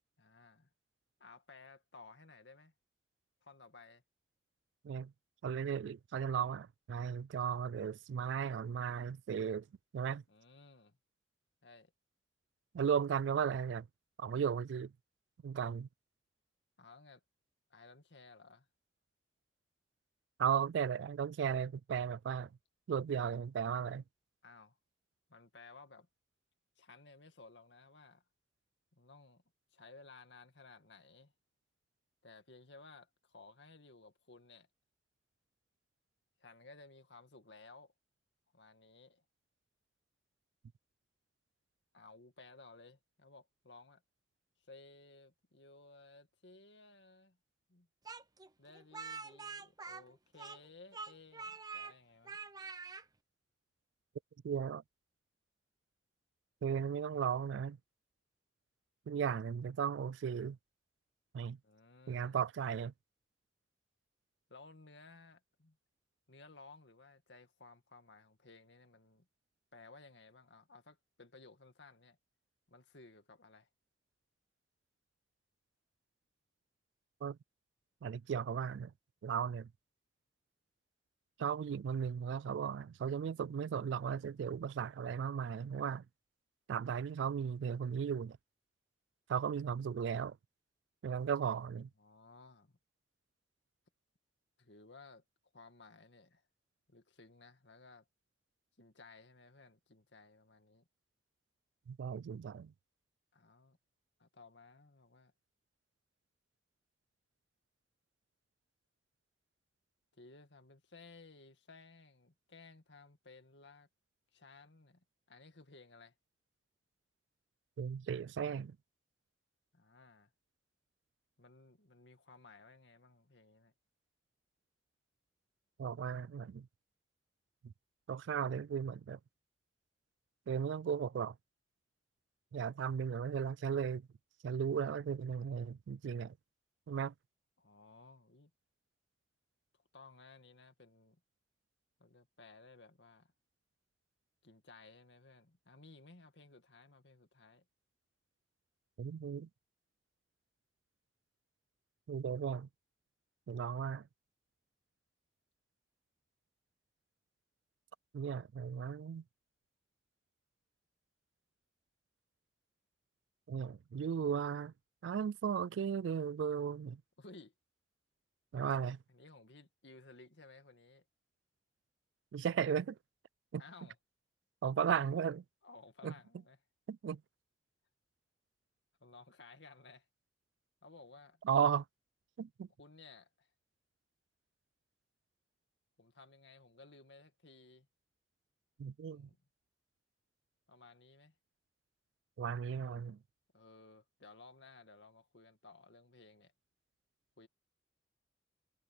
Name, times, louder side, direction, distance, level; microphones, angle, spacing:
voice 1, 0.2-0.7 1.2-2.7 3.4-4.0 10.3-11.0 11.6-11.9 16.8-17.2 17.7-18.7 24.4-24.8 25.3-26.1 26.8-28.2 28.9-29.4 29.7-31.3 32.2-34.7 36.4-37.9 38.5-39.2 41.9-44.0 44.6-47.4 47.7-47.9 48.6-52.4 61.6-62.4 64.5-65.8 66.3-69.3 69.7-72.2 72.7-73.7 92.0-92.8 94.6-95.2 95.5-96.4 96.9-98.1 98.8-100.9 103.3-103.8 104.2-105.3 110.1-113.9 114.3-116.1 119.7-120.3 121.4-123.7 137.6-138.5 139.9-141.2 142.0-143.3 144.4-147.6 167.2-167.5 169.1-171.0 173.6-174.0 175.6-176.6 179.0-180.1 180.8-181.4 182.8-183.5 186.0-187.9 189.1-189.4 190.7-191.3 193.5-196.5 197.4-197.5, left 3 dB, 85° left, 2.0 m, -58 dB
voice 2, 5.4-9.7 9.9-10.2 12.7-13.9 14.2-14.9 15.4-15.9 20.4-22.5 22.9-24.0 54.4-54.8 56.6-57.8 59.1-60.6 61.3-61.6 62.1-62.9 77.2-77.4 78.0-78.9 79.2-79.7 81.4-86.1 86.7-88.4 89.3-90.4 91.0-91.9 101.9-102.7 117.8-118.8 125.8-126.7 127.6-127.7 128.1-129.2 130.5-131.4 132.5-134.1 134.4-136.4 136.9-137.1 149.0-149.5 152.1-152.7 153.5-154.1 158.1-159.2 163.5-164.7 165.0-167.0 168.5-169.0 172.3-173.0 173.5-173.6 174.6-175.4 176.0-176.1 176.9-177.2 181.4-181.8 182.4-182.7 188.8-189.3 192.4-193.2, right 7 dB, 90° right, 0.3 m, -36 dB
Speech, 48.1-50.7 50.9-51.9 52.3-53.0, right 4 dB, 20° right, 0.9 m, -45 dB
head